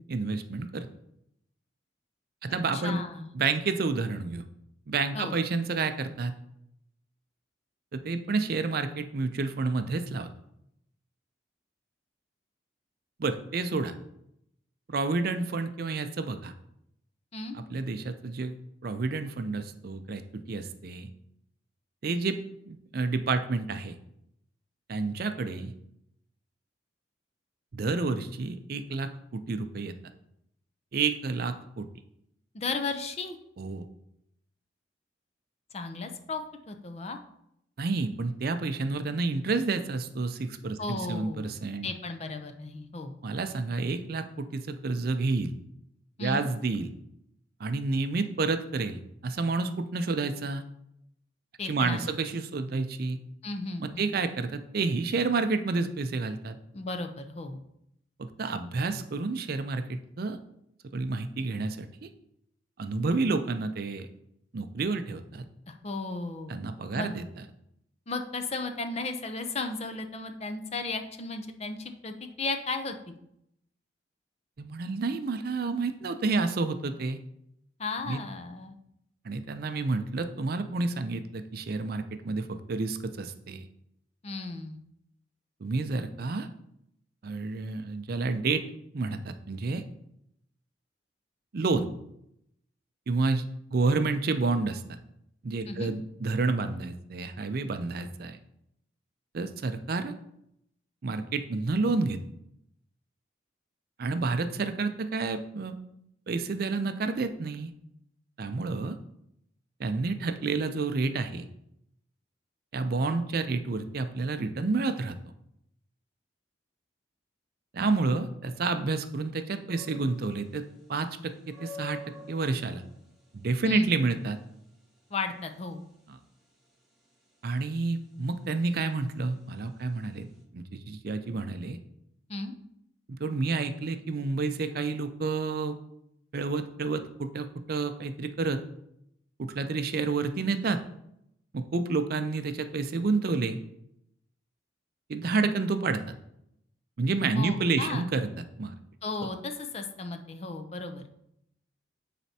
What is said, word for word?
Investment करतात. आता ब आपण अच्छा. बँकेचं उदाहरण घेऊ. बँका हो. पैशांचं काय करतात? तर ते पण शेअर मार्केट म्युच्युअल फंडमध्येच लावतात. बरं ते सोडा. प्रॉव्हिडंट फंड किंवा ह्याचं बघा. हं. आपल्या देशाचं जे प्रॉव्हिडंट फंड असतो, ग्रॅच्युइटी असते. ते जे अ, डिपार्टमेंट आहे, त्यांच्याकडे दरवर्षी एक लाख कोटी रुपये येतात. एक लाख कोटी. दरवर्षी? हो. चांगलाच प्रॉफिट होतो वाह! नाही, पण त्या पैशांवर त्यांना इंटरेस्ट द्यायचा असतो सिक्स पर्सेंट सेव्हन हो. ते पर्सेंट पण बरोबर आहे. हो. मला सांगा एक लाख कोटीचं कर्ज घेईल, हं. व्याज देईल आणि नियमित परत करेल, असा माणूस कुठनं शोधायचा? ते अशी पण आहे. माणसं कशी शोधायची? हं, हं. मग ते काय करतात, तेही शेअर मार्केटमध्येच पैसे घालतात. बरोबर, हो. फक्त अभ्यास करून शेअर मार्केटचं सगळी माहिती घेण्यासाठी अनुभवी लोकांना ते नोकरीवर ठेवतात. हो. त्यांना पगार मग देतात. मग कसं मग त्यांना हे सगळं समजवलं, तर मग त्यांचा रिएक्शन म्हणजे त्यांची प्रतिक्रिया काय होती? ते म्हणाले, "नाही, मला माहीत नव्हतं हे असं होतं ते." मी हां. आणि त्यांना मी म्हटलं, "तुम्हाला कोणी सांगितलं, की शेअर मार्केटमध्ये फक्त रिस्कच असते?" हं. तुम्ही जर का अ, ज्याला डेट म्हणतात म्हणजे लोन किंवा गव्हर्नमेंटचे बॉन्ड असतात. म्हणजे हं, हं. एखादं धरण बांधायचं आहे, हायवे बांधायचा आहे. तर सरकार मार्केटमधनं लोन घेतं. आणि भारत सरकार तर काय अ, पैसे द्यायला नकार देत नाही. त्यामुळं त्यांनी ठरलेला जो रेट आहे त्या बॉन्डच्या रेटवरती आपल्याला रिटर्न मिळत राहतो. त्यामुळं त्याचा अभ्यास करून त्याच्यात पैसे गुंतवले तर पाच टक्के ते सहा टक्के वर्षाला डेफिनेटली हं. मिळतात. वाढतात. हो. हां. आणि मग त्यांनी काय म्हटलं, मला काय म्हणाले, म्हणजे जिजाजी म्हणाले हं. "पण मी ऐकलंय, की मुंबईचे काही लोकं खेळवत-खेळवत, खोटं-खोटं काहीतरी करत, कुठलातरी शेअर वरती नेतात. मग खूप लोकांनी त्याच्यात पैसे गुंतवले." की धाडकन तो पाडतात. म्हणजे हो मॅनिप्युलेशन का? करतात मार्केटचं. हो, तसंच असतं मग ते. हो, बरोबर.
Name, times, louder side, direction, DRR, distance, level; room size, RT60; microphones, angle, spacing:
voice 1, 0.1-0.9 2.4-3.0 3.3-4.4 4.9-6.3 7.9-10.3 13.2-13.9 14.9-16.5 17.5-18.6 18.8-21.1 22.0-22.4 22.7-23.9 24.9-25.7 27.7-29.9 30.9-31.9 33.6-33.9 37.8-41.9 43.2-45.5 46.2-46.9 47.6-50.6 51.6-53.2 53.8-56.6 58.2-60.4 60.9-62.1 62.8-64.1 64.5-65.4 66.5-67.2 74.6-77.2 78.1-78.2 79.2-83.7 85.6-86.5 87.2-88.6 88.9-89.8 91.5-91.9 93.1-94.8 95.4-98.4 99.3-100.1 101.0-102.2 104.0-105.8 106.3-107.7 108.4-109.0 109.8-111.5 112.7-115.2 117.7-120.6 120.9-122.0 122.3-122.8 123.3-124.4 126.1-126.2 127.4-130.3 130.5-131.8 133.1-135.8 136.3-138.6 139.4-140.8 141.5-143.6 145.1-146.1 147.0-148.8 149.2-149.3, right 3 dB, 50° right, 9 dB, 0.4 m, -29 dB
voice 2, 2.7-3.3 5.1-5.4 17.3-17.6 32.5-33.4 35.7-36.4 36.7-37.2 40.8-43.2 46.2-46.5 51.6-52.1 53.4-54.1 56.7-57.6 65.7-66.6 66.9-67.1 68.1-73.2 77.8-78.8 84.2-84.8 95.7-95.9 123.6-123.9 125.1-125.8 132.3-132.5 147.4-148.1 149.0-151.0, left 3 dB, 35° left, 7 dB, 0.5 m, -35 dB
sound 1, 119.7-130.4, left 2 dB, ahead, 1.3 m, -50 dB
9.1 x 4.2 x 2.8 m, 0.77 s
head